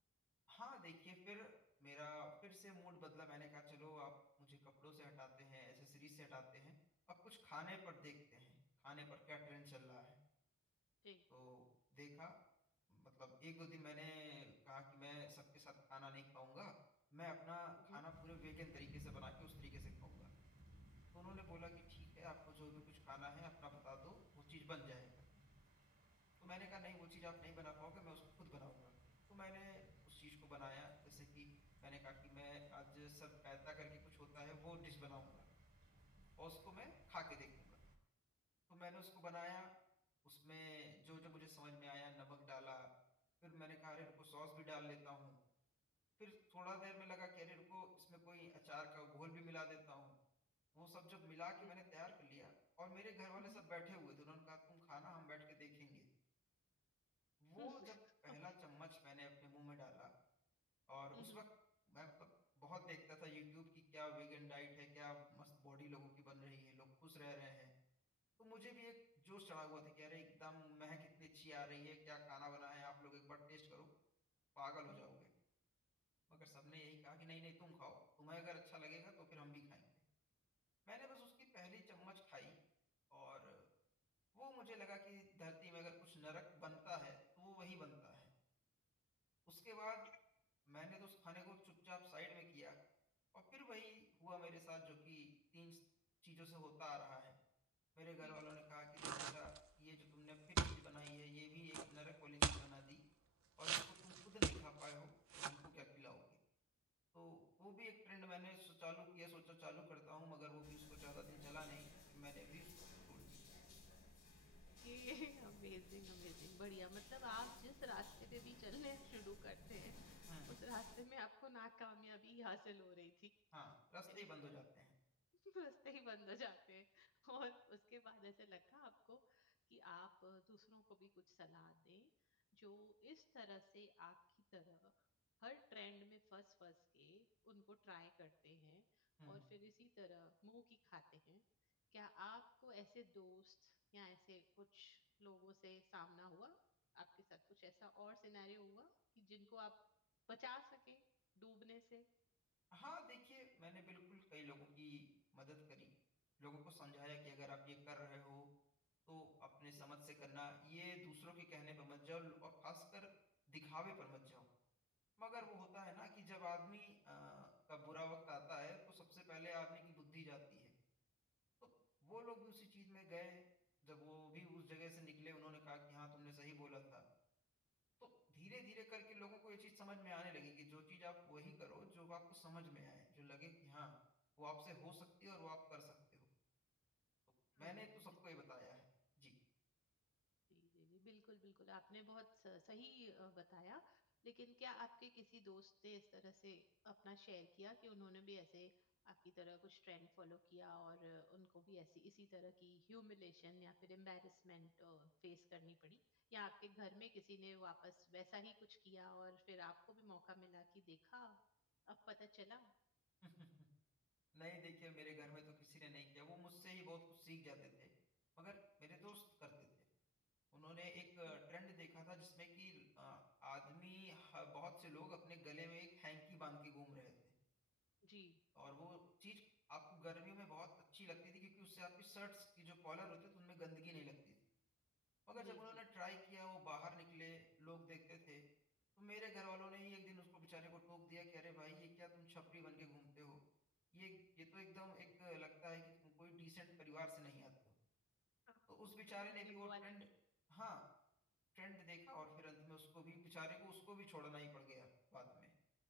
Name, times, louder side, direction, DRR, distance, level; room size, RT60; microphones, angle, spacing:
voice 1, 0.5-1.5 1.8-6.7 7.1-8.6 8.8-10.2 11.3-11.6 11.9-12.4 12.9-16.7 17.1-20.3 21.1-25.2 26.4-28.9 29.3-31.5 31.8-35.4 36.4-37.8 38.7-39.7 40.2-42.9 43.4-45.4 46.2-50.1 50.7-56.0 57.4-60.1 60.9-61.5 61.9-62.3 62.6-67.7 68.4-73.9 74.6-75.3 76.3-79.9 80.9-82.5 83.1-83.7 84.3-88.3 89.5-90.1 90.7-92.8 93.3-95.8 96.2-97.4 98.0-103.0 103.6-106.4 107.1-113.4 120.3-120.5 123.5-124.9 139.2-139.4 152.7-155.9 156.4-158.5 159.1-163.1 163.5-164.5 165.2-170.7 171.6-171.7 172.0-173.4 173.8-177.1 178.0-183.9 184.4-186.2 187.6-188.8 189.2-189.3 213.2-213.5 214.3-217.9 218.4-219.7 220.5-227.3 228.5-229.4 229.7-234.3 235.3-238.4 239.0-243.4 243.9-247.7 248.7-250.0 250.5-250.8 251.5-255.5, left 2 dB, 10° left, -4 dB, 6.2 m, -57 dB
sound 1, 18.1-37.9, equal, 40° right, 3.7 m, -65 dB
voice 2, 57.6-58.0 61.1-61.4 68.5-68.7 98.2-98.4 114.8-123.3 124.1-124.2 125.4-132.1 132.6-134.1 134.5-134.9 135.4-141.4 141.9-146.6 146.9-149.7 150.3-151.0 151.4-152.0 187.6-187.9 190.5-198.7 199.0-206.0 206.3-211.4 211.9-212.7 221.3-221.4 228.0-228.4 235.3-235.6 248.5-248.7 249.3-249.8, left 4 dB, 60° left, 7 dB, 0.9 m, -57 dB
sound 2, 99.0-99.7 100.6-101.1 101.7-101.8 102.4-102.7 103.6-104.9 105.3-105.7, right 5 dB, 65° right, 0.8 m, -42 dB
sound 3, 110.6-121.0, left 2 dB, 40° left, 5.0 m, -61 dB
25.0 x 16.0 x 2.6 m, 0.72 s
head